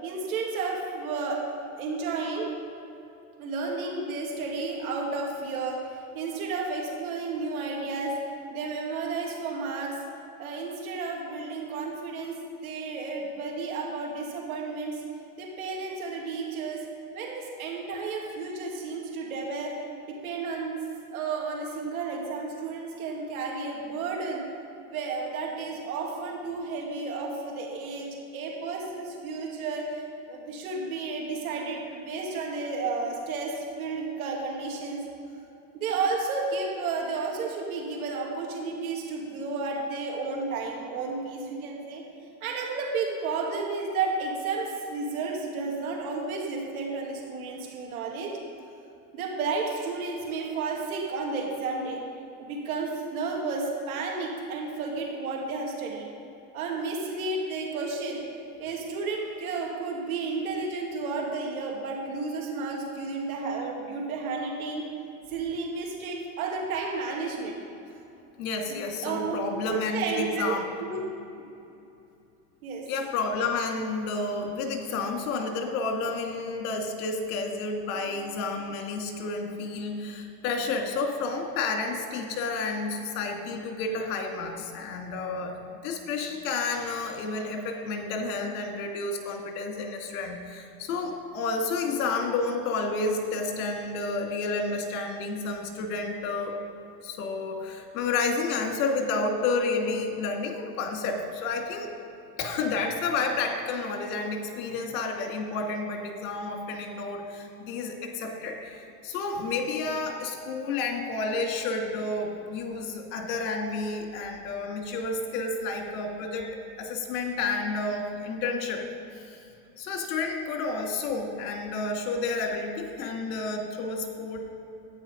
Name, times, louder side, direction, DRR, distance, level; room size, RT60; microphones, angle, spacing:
voice 1, 0.0-1.4 1.8-2.5 3.4-5.8 6.1-8.2 8.5-9.9 10.4-12.4 12.6-15.0 15.4-16.8 17.1-19.7 20.1-20.8 21.1-24.4 24.9-28.1 28.3-35.0 35.7-42.0 42.4-48.3 49.1-52.0 52.4-56.1 56.5-58.2 58.6-64.9 65.3-67.6 69.0-69.4 69.7-71.0 72.6-72.8, right 4 dB, 80° right, -1 dB, 2.5 m, -32 dB
voice 2, 68.4-70.7 72.9-96.6 97.0-101.9 102.4-116.5 116.8-118.8 119.1-119.4 119.8-124.4, left 3 dB, 65° left, 3 dB, 2.3 m, -30 dB
11.5 x 9.4 x 5.2 m, 2.7 s
supercardioid pair, 130°, 42 cm